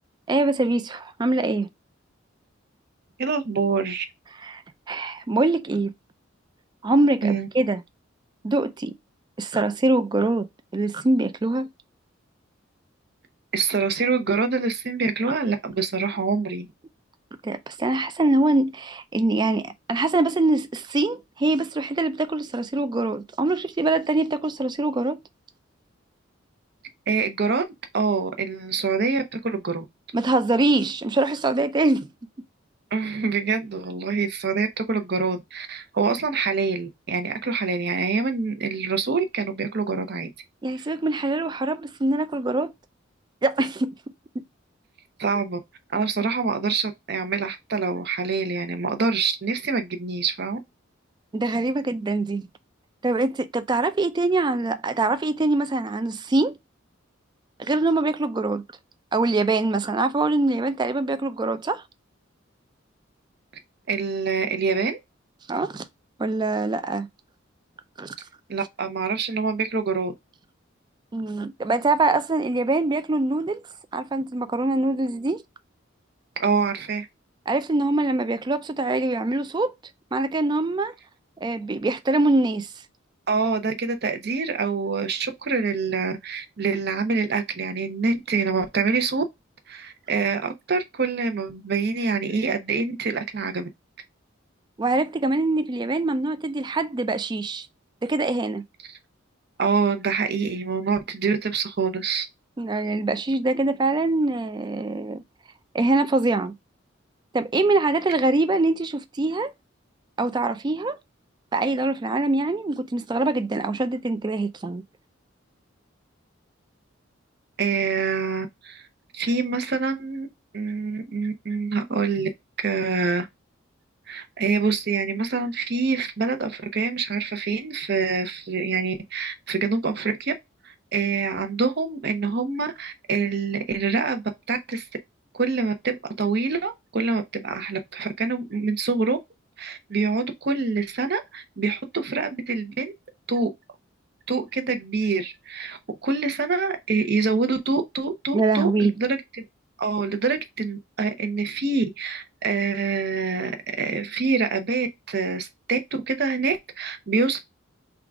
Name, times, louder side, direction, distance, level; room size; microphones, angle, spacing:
voice 1, 0.3-1.7 4.4-4.6 4.9-5.9 6.8-7.8 8.4-8.9 9.4-10.5 10.7-11.7 17.4-25.2 30.1-32.1 40.6-42.7 43.4-43.9 51.3-52.5 53.0-56.5 57.6-58.6 59.1-61.8 65.5-65.8 66.2-67.1 68.0-68.1 71.1-73.6 73.9-75.4 77.5-79.7 80.1-80.9 81.4-82.7 94.8-97.7 98.0-98.6 102.6-105.2 105.7-106.5 107.3-109.5 110.2-111.0 111.5-114.8 148.3-148.9, right 2 dB, 20° right, 0.3 m, -23 dB
voice 2, 3.2-4.1 7.2-7.5 13.5-16.7 27.1-27.7 27.9-29.8 32.9-40.3 45.2-45.6 45.9-50.6 63.9-65.0 68.5-70.1 76.4-77.1 83.3-89.2 89.7-93.7 98.9-99.0 99.6-102.3 117.6-118.8 119.1-120.3 120.5-122.3 122.6-123.3 124.1-130.3 130.6-134.2 134.5-134.9 135.3-139.2 139.6-142.9 143.3-143.5 144.3-149.4 149.8-155.8 156.1-157.4, right 4 dB, 55° right, 0.7 m, -25 dB
3.7 x 2.4 x 4.5 m
head